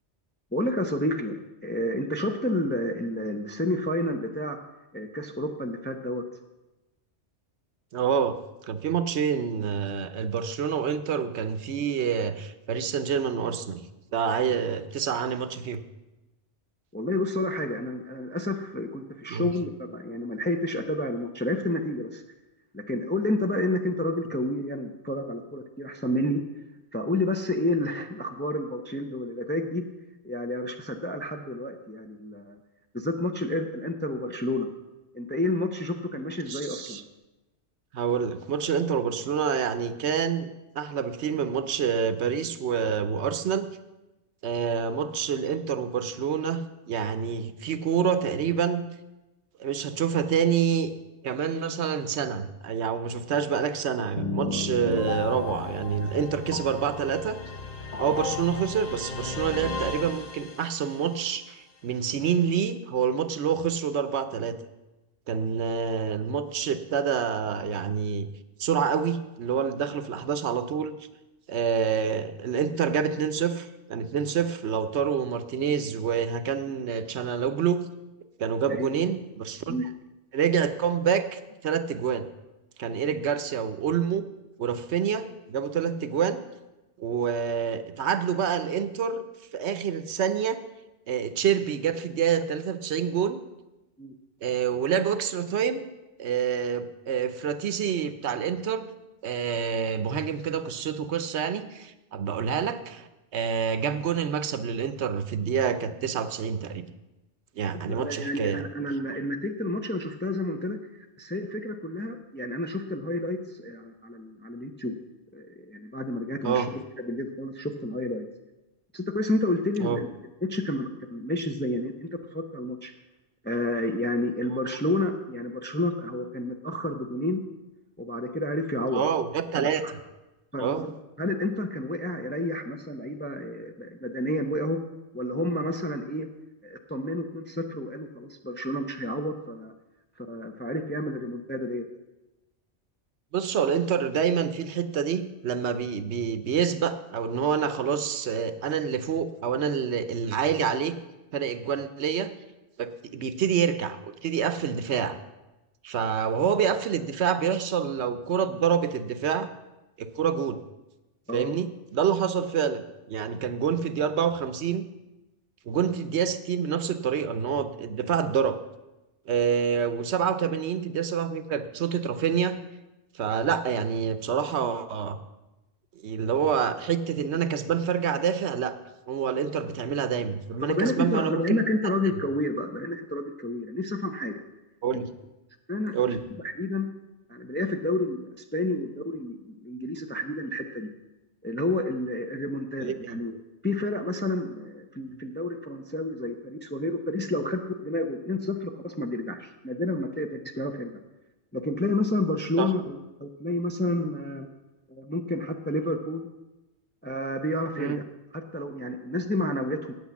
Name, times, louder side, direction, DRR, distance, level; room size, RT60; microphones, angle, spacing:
voice 1, 0.5-4.6 4.9-6.2 16.9-22.2 22.7-26.4 26.9-29.8 30.2-32.6 32.9-34.7 35.1-37.0 54.4-54.7 78.7-78.9 79.7-79.9 94.0-94.1 107.7-110.8 111.2-114.9 115.3-118.3 118.9-120.1 120.4-122.9 123.4-127.4 128.0-129.0 129.5-129.9 130.5-130.9 131.2-134.8 135.1-136.3 136.6-139.7 140.2-141.8 161.3-161.5 180.7-184.4 184.9-185.1 185.7-186.0 186.6-186.9 187.3-190.9 191.4-193.4 193.6-201.0 201.5-204.5 204.9-206.3 207.0-208.0 208.3-209.9, left 1 dB, 10° left, 4 dB, 0.5 m, -30 dB
voice 2, 7.9-8.3 8.7-13.8 14.1-15.8 19.3-19.5 36.5-37.0 37.9-40.5 40.8-43.7 44.4-46.6 46.9-48.8 49.6-50.9 51.2-57.4 58.0-64.6 65.3-68.3 68.6-70.9 71.5-77.8 78.4-79.7 80.3-82.3 82.8-84.2 84.6-86.4 87.0-89.2 89.5-90.6 91.1-93.4 94.4-95.9 96.2-98.9 99.2-103.1 103.3-106.8 107.6-108.6 116.4-116.7 119.8-120.0 128.9-129.8 130.6-130.8 143.3-150.9 151.3-152.3 152.8-155.2 155.8-159.5 160.0-160.6 161.3-164.8 165.7-168.6 169.3-172.6 173.1-175.2 176.0-178.8 179.1-181.6 184.8-185.1 185.9-186.2 192.8-193.2 195.1-195.2 202.6-202.7 207.8-208.0, right 7 dB, 70° right, 11 dB, 1.0 m, -27 dB
sound 1, 54.2-60.9, left 4 dB, 35° left, 0.9 m, -34 dB
9.1 x 8.3 x 7.1 m, 1.0 s
omnidirectional pair, 1.2 m